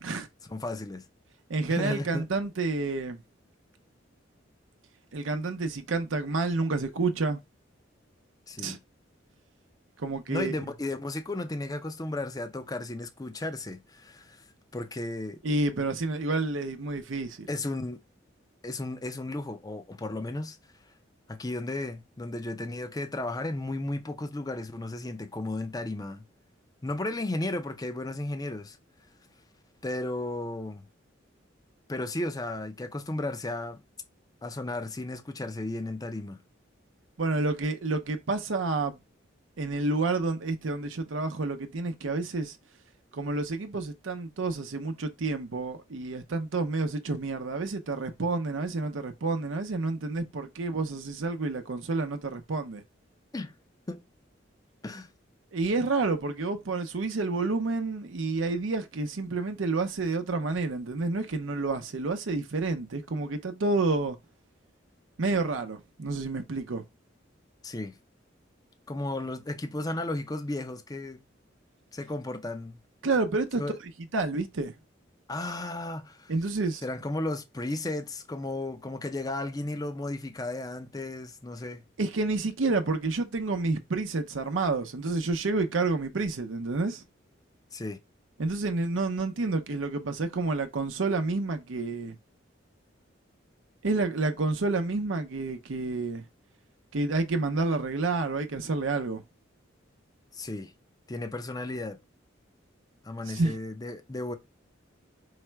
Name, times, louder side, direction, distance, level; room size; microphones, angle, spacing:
voice 1, 0.5-1.1 1.7-2.3 8.5-8.8 10.3-14.4 14.7-15.4 17.5-18.0 18.6-20.6 21.3-26.2 26.8-28.8 29.8-30.9 31.9-33.8 34.4-36.4 53.3-53.5 53.9-54.0 54.8-55.1 67.6-68.0 68.9-71.2 71.9-72.8 73.6-73.8 75.3-76.3 76.8-81.8 87.7-88.0 100.3-100.7 101.1-102.0 103.0-104.3, left 2 dB, 20° left, 0.5 m, -34 dB
voice 2, 1.5-3.2 5.1-7.4 8.6-8.8 10.0-10.6 15.4-17.5 37.2-39.0 39.6-42.6 43.1-52.8 55.5-64.2 65.2-66.8 73.0-73.6 74.1-74.7 76.3-76.8 82.0-87.0 88.4-92.1 93.8-96.2 96.9-99.2 103.3-103.6, right 3 dB, 85° right, 0.7 m, -29 dB
4.8 x 2.2 x 4.5 m
head